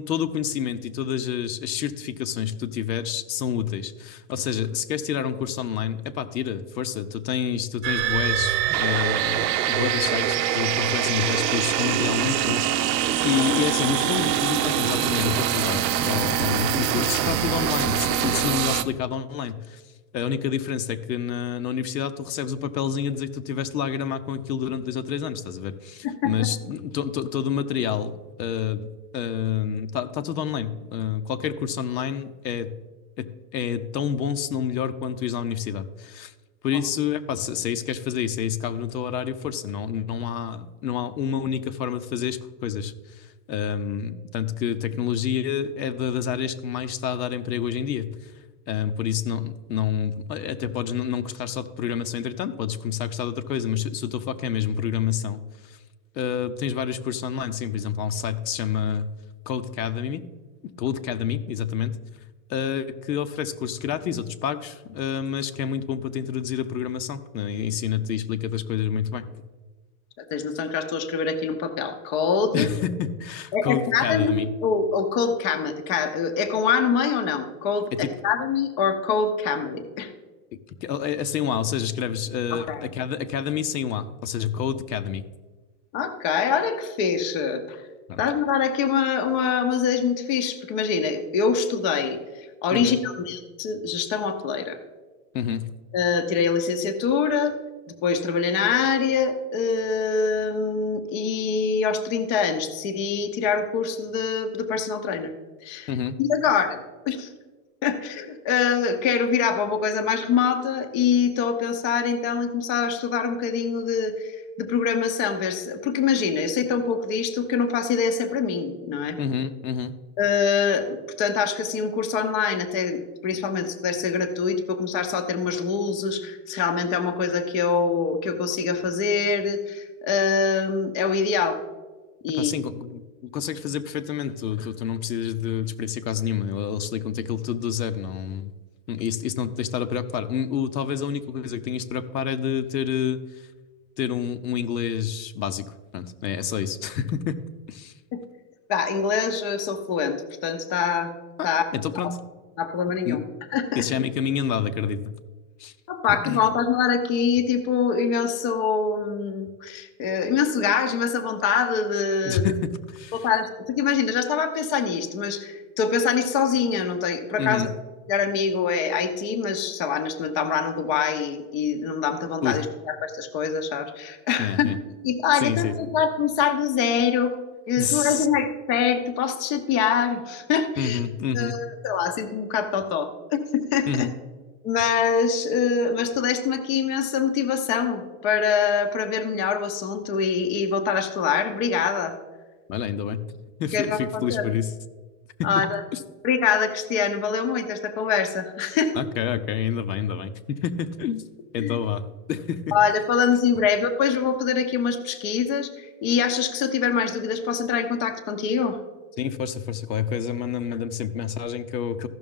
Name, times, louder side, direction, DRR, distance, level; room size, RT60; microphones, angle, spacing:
voice 1, 0.0-19.8 20.1-28.1 28.4-32.7 33.2-36.3 36.6-48.3 48.7-55.8 56.2-59.1 59.5-60.2 60.8-61.9 62.5-69.3 72.5-74.5 77.9-78.1 80.8-85.2 88.1-88.2 92.7-93.0 95.3-95.7 105.9-106.2 119.2-119.9 132.3-138.5 138.9-143.2 144.0-145.7 145.9-147.4 147.7-147.9 151.4-152.2 153.0-153.2 153.7-155.2 155.6-155.7 156.1-156.4 162.2-163.3 167.4-167.7 172.4-172.6 174.4-174.8 175.4-175.9 177.8-178.3 180.8-181.6 183.9-184.1 192.7-193.2 193.6-194.7 195.4-195.6 195.9-196.0 198.9-201.2 201.5-202.8 209.2-212.1, left 8 dB, 90° left, 9 dB, 0.9 m, -28 dB
sound 1, 7.8-18.8, right 11 dB, 80° right, 0.7 m, -24 dB
voice 2, 70.3-72.7 73.5-80.1 82.5-82.8 85.9-87.8 88.2-94.8 95.9-97.6 97.9-105.3 105.6-105.9 106.2-107.3 107.8-119.2 120.2-131.6 132.2-132.6 148.1-148.2 148.7-151.1 151.4-151.6 152.0-152.1 152.6-153.2 153.5-153.8 155.9-162.5 163.1-167.6 168.1-174.8 175.0-177.3 177.7-181.0 181.3-184.1 184.6-192.1 193.7-194.5 195.4-195.8 196.2-199.0 201.6-201.8 202.7-208.8, left 6 dB, 30° left, 6 dB, 0.5 m, -24 dB
14.5 x 6.0 x 3.7 m, 1.3 s
supercardioid pair, 160°, 49 cm